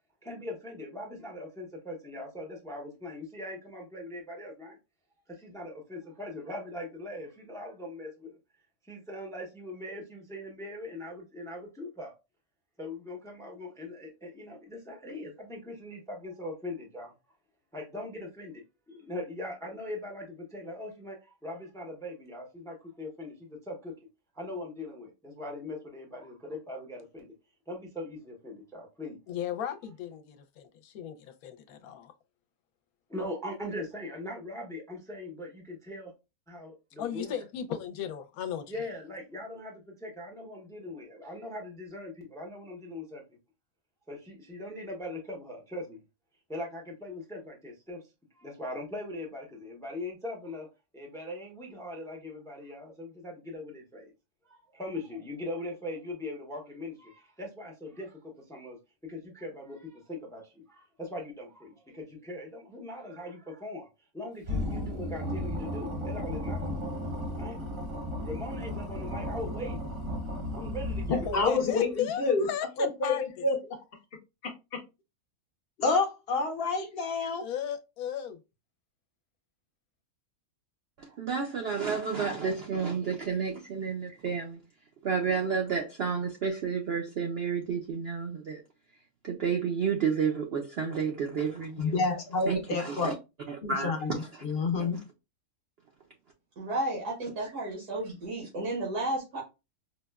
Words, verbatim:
Can't be offended. Robin's not an offensive person, y'all. So that's why I was playing. You see, I ain't come out and play with everybody else, right? Because she's not an offensive person. Robin liked to laugh. She know I was gonna mess with her. She sounded like she was married. She was seeing the mirror, and I was and I was Tupac. So we're gonna come out. We're gonna and, and, and you know that's how it is. I think Christians need to stop getting so offended, y'all. Like, don't get offended. Now, y'all, I know everybody like to pretend like, oh, she might. Robin's not a baby, y'all. She's not quickly offended. She's a tough cookie. I know what I'm dealing with. That's why they mess with everybody else, because they probably got offended. Don't be so easily offended, y'all. Please. Yeah, Robbie didn't get offended. She didn't get offended at all. No, I'm, I'm just saying. I'm not Robbie. I'm saying, but you can tell how. Oh, you say people in general. I know what you Yeah, mean. Like, y'all don't have to protect her. I know what I'm dealing with. I know how to discern people. I know when I'm dealing with certain people. So she, she don't need nobody to cover her. Trust me. They're like, I can play with Steph like this. Steph's, that's why I don't play with everybody, because everybody ain't tough enough. Everybody ain't weak-hearted like everybody, y'all. So we just have to get over that phase. Promise you, you get over that phase, you'll be able to walk in ministry. That's why it's so difficult for some of us, because you care about what people think about you. That's why you don't preach, because you care. It don't, who matters how you perform? As long as you, you do what God tells you to do, that's all that matters. Right? Ramona ain't up on the mic. I was waiting. I'm ready to get I was waiting too. I was waiting too. Oh, all right now. Uh, uh. That's what I love about this room, the connection in the family. Robbie, I love that song, especially the verse in Mary, did you know that the baby you delivered would someday deliver you? Yes, I like that part. Mm-hmm. Right, I think that part is so deep. And then the last part,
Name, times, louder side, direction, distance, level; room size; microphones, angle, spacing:
voice 1, 0.2-4.8 5.3-8.3 8.9-12.1 12.8-17.1 17.7-18.6 18.9-24.0 24.3-27.3 27.7-29.2 29.5-29.6 33.1-36.1 36.5-37.3 38.7-43.2 44.1-46.0 46.5-48.0 48.3-50.7 50.9-54.1 54.4-58.8 59.0-63.9 64.1-66.7 67.4-67.6 68.2-69.9 70.5-71.6, left 1 dB, 5° left, 0.3 m, -40 dB
voice 2, 29.3-32.1 37.0-38.6 71.3-73.2 77.4-78.4, left 9 dB, 75° left, 1.0 m, -35 dB
sound 1, 64.4-71.7, left 1 dB, 25° right, 0.6 m, -34 dB
voice 3, 71.1-72.5 72.8-73.8 74.4-74.8 75.8-77.4 91.8-93.1 93.6-95.0, left 3 dB, 55° left, 0.6 m, -28 dB
voice 4, 81.0-84.6 85.0-88.6 89.2-91.9 92.5-93.1 93.5-94.5 94.8-94.9, right 6 dB, 65° right, 0.6 m, -31 dB
voice 5, 96.6-99.4, right 2 dB, 85° right, 1.7 m, -33 dB
4.8 x 2.1 x 2.2 m
omnidirectional pair, 1.6 m